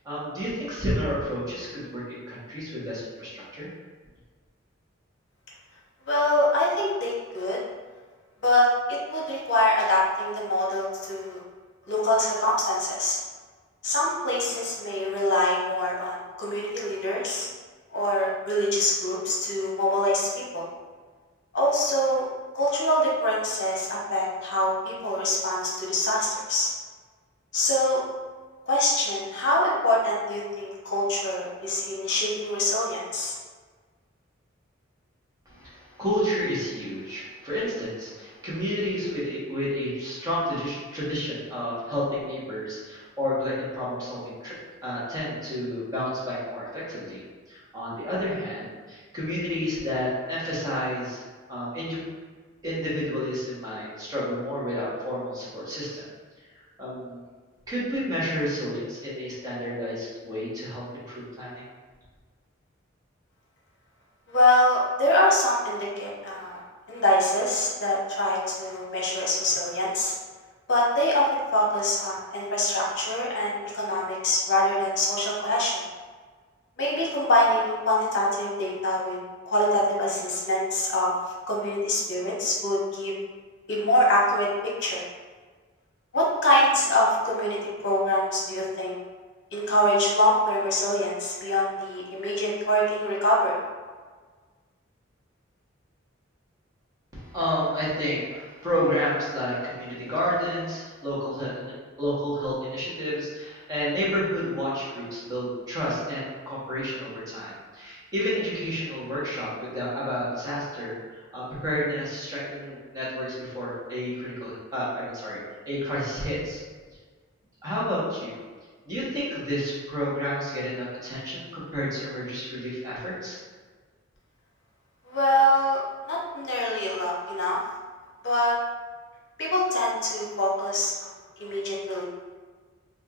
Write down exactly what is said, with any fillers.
Um, do you think similar approaches could work in countries with less infrastructure? Well, I think they could, but it would require adapting the model to local circumstances. Some places may rely more on community leaders or religious groups to mobilize people. Also, cultural differences affect how people respond to disasters. So, question, how important do you think culture is in shaping resilience? Culture is huge. For instance, communities with a, with a strong tradi- tradition of helping neighbors or collective problem solving tr- uh, tend to bounce back more effectively. On the other hand, communities that emphasize um, indi- individualism might struggle more without formal support system. Um, could we measure resilience in a standardized way to help improve planning? Well, there are some indica- uh, indices that try to measure its resilience, but they often focus on infrastructure and economics rather than social cohesion. Maybe combining quantitative data with qualitative assessments of community spirits would give a more accurate picture. What kinds of community programs do you think encourage long term resilience beyond the immediate hurricane recovery? Um, I think programs like community gardens, local he- in- local health initiatives, and neighborhood watch groups build trust and cooperation over time. Even educational workshop with the, about disaster um, preparedness strengthen networks before a critical, uh, I mean, sorry, a crisis hits. How about you? Do you think these programs get enough attention compared to emergency relief efforts? Well, not nearly elo- enough, but people tend to focus on immediate relief.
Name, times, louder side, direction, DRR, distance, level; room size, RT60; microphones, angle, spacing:
voice 1, 0.0-3.7 35.5-44.6 44.8-47.2 47.5-51.2 51.5-52.0 52.6-56.0 56.8-57.2 57.7-61.6 97.1-116.6 117.6-118.3 118.8-123.4, equal, 20° right, -8 dB, 1.1 m, -30 dB
voice 2, 6.1-7.6 8.4-11.4 11.9-13.2 13.8-17.5 17.9-20.7 21.5-22.3 22.5-26.7 27.5-28.0 28.7-33.3 64.3-66.6 66.9-70.1 70.7-75.8 76.8-79.2 79.4-81.1 81.5-83.1 83.7-84.5 84.8-85.0 86.1-89.0 89.5-93.6 125.1-127.6 128.2-128.6 129.4-130.9 131.4-132.0, left 1 dB, 65° left, -4 dB, 0.8 m, -24 dB
4.3 x 2.6 x 2.4 m, 1.5 s
head